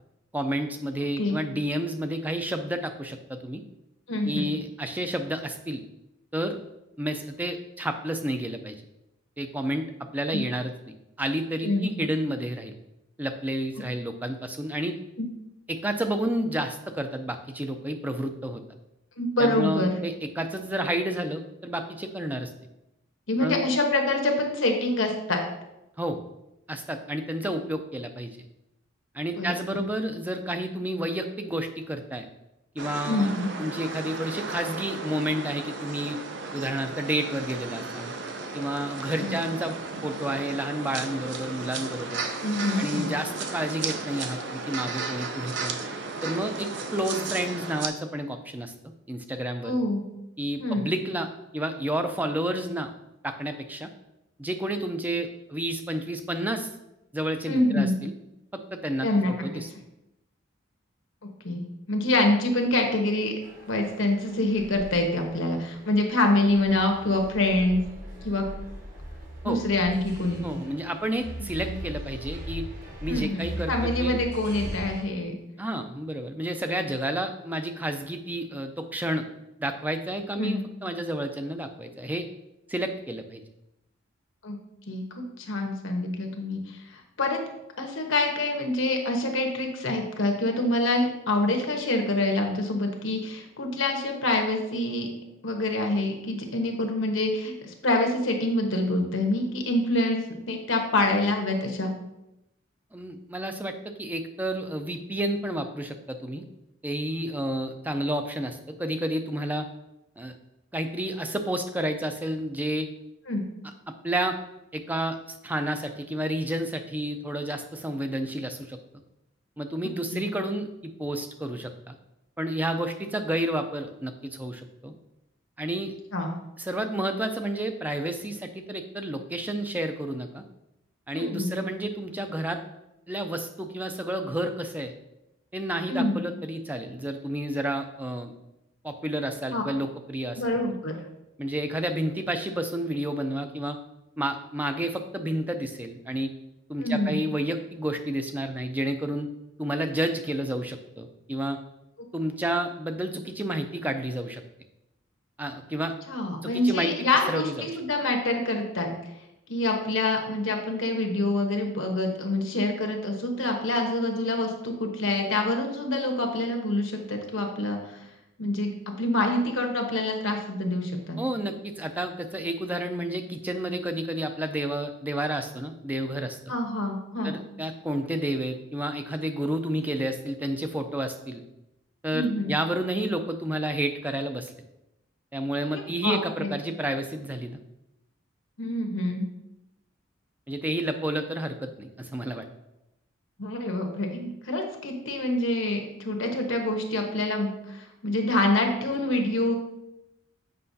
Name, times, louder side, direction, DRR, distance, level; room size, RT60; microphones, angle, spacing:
voice 1, 0.3-3.6 4.2-5.8 6.3-6.6 7.0-8.8 9.4-9.8 10.1-10.7 11.2-12.7 13.2-15.0 15.7-18.6 19.4-22.5 23.4-23.6 26.0-26.2 26.7-28.4 29.1-32.2 32.8-33.3 33.6-36.2 36.5-38.1 38.5-39.8 40.0-42.2 42.8-45.8 46.2-48.7 49.1-49.7 50.4-51.3 51.5-52.9 53.2-53.9 54.4-56.7 57.1-58.1 58.5-59.7 69.4-69.6 70.4-72.6 73.0-74.2 75.6-79.2 79.6-82.2 82.7-83.4 102.9-106.4 106.8-109.7 110.2-110.3 110.7-112.9 114.0-114.4 114.7-118.8 119.6-120.7 121.0-121.9 122.4-124.9 125.6-125.9 126.6-130.4 131.1-132.6 133.1-134.9 135.5-138.3 138.8-140.4 141.4-143.8 144.2-146.3 146.7-149.3 149.6-151.6 152.1-154.4 155.4-155.9 156.4-156.9 157.3-157.8 171.2-176.4 177.2-181.4 182.0-184.5 185.3-187.6 190.5-192.5, right 1 dB, 10° right, 7 dB, 0.4 m, -30 dB
voice 2, 4.1-4.4 10.3-10.4 11.6-11.9 15.2-15.3 19.2-19.9 23.3-25.4 29.4-29.5 29.7-29.8 33.0-33.5 39.2-39.3 42.4-43.0 49.6-50.0 50.6-50.9 57.5-57.9 59.0-59.3 61.4-61.6 61.9-63.3 63.7-67.8 68.2-68.4 69.4-70.4 71.7-71.8 73.1-75.4 80.4-80.6 84.4-84.6 84.9-86.6 87.2-87.4 87.8-95.1 95.4-101.9 113.3-113.4 120.1-120.3 126.1-126.3 131.1-131.5 135.9-136.2 139.5-139.6 140.4-140.9 146.8-147.2 156.1-158.9 159.5-167.8 168.4-168.7 169.0-171.2 176.5-177.4 182.1-182.5 185.7-186.5 188.6-189.3 193.4-199.5, left 2 dB, 80° left, 3 dB, 1.1 m, -26 dB
sound 1, 32.8-47.9, right 3 dB, 60° right, 0.6 m, -34 dB
sound 2, 63.4-75.0, right 1 dB, 45° right, 1.3 m, -39 dB
7.7 x 5.5 x 2.7 m, 0.89 s
head